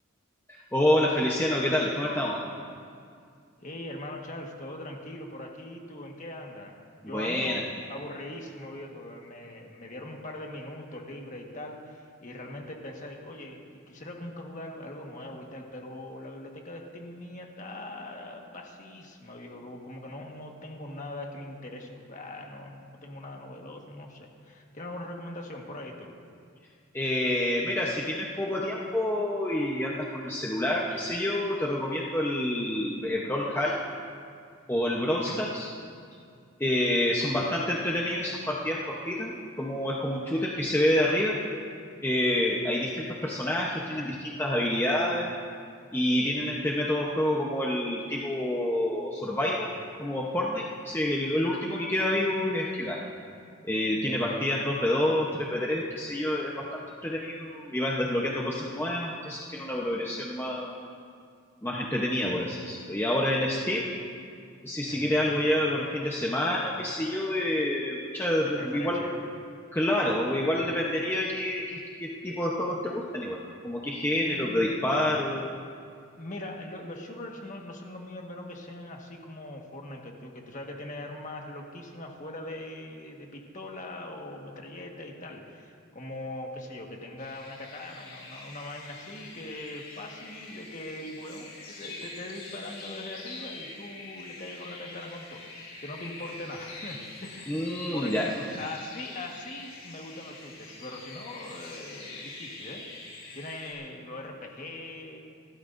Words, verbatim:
Hola Feliciano, ¿qué tal? ¿Cómo estamos? Hey, hermano Charles, todo tranquilo por aquí. ¿Tú en qué andas? Yo Buena. ando aburridísimo, viejo. Me, me dieron un par de minutos libres y tal. Y realmente pensé, oye, quisiera como que jugar algo nuevo y tal, pero la biblioteca de Steam mía está vacísima, viejo. Como que no, no tengo nada que me interese jugar, no, no tengo nada novedoso, no sé. ¿Tienes alguna recomendación por ahí tú? Eh, mira, si tienes poco tiempo y andas con el celular, qué sé yo, te recomiendo el, el Brawlhalla o el Brawl Stars. Eh, son bastante entretenidos esas partidas cortitas, como es como un shooter que se ve de arriba. Eh, hay distintos personajes, tienen distintas habilidades y tienen este método de juego como el tipo Survival, como Fortnite. Sí, el, el último que queda vivo es el que gana. Eh, tiene partidas dos v dos, tres v tres, qué sé yo, es bastante entretenido y vas desbloqueando cosas nuevas, entonces tiene una progresión más, más entretenida por eso. Y ahora en Steam, si, si quieres algo ya con el fin de semana, qué sé yo, eh, pucha, igual, Emergencia. claro, igual dependería qué, qué, qué tipo de juegos te gustan, igual, como qué género, de disparo. Mira, lo- los shooters no, no son lo mío, pero que sean así como Fortnite, que tú, que tú sabes que tiene armas loquísimas fuera de, de pistola o metralleta y tal. Como, qué sé yo, que tenga una katana, una, una, una vaina así, que fácil de que el huevón te, te- te esté disparando desde arriba y tú le caigas con la katana con todo. Que no te importe nada. Por Mmm, ya. ejemplo, así, así me gustan los shooters, pero si no, eh, difícil, ¿eh? Tiene los R P G.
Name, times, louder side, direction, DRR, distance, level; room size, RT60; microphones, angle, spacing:
voice 1, 0.5-2.4 7.0-7.6 26.9-33.8 34.7-35.7 36.6-41.4 42.0-45.3 45.9-49.7 50.0-53.0 53.6-60.8 61.6-63.9 64.6-69.0 69.7-75.5 97.5-98.3, left 1 dB, 10° left, -4 dB, 0.9 m, -28 dB
voice 2, 3.6-6.8 7.1-26.1 35.2-35.6 37.2-37.6 64.9-65.4 68.4-69.2 74.2-74.6 76.2-95.4 95.8-97.6 97.9-102.9 103.3-105.2, left 1 dB, 35° left, 0 dB, 1.5 m, -41 dB
sound 1, 87.2-103.7, left 3 dB, 75° left, 3.7 m, -44 dB
28.5 x 13.0 x 2.6 m, 2.3 s
head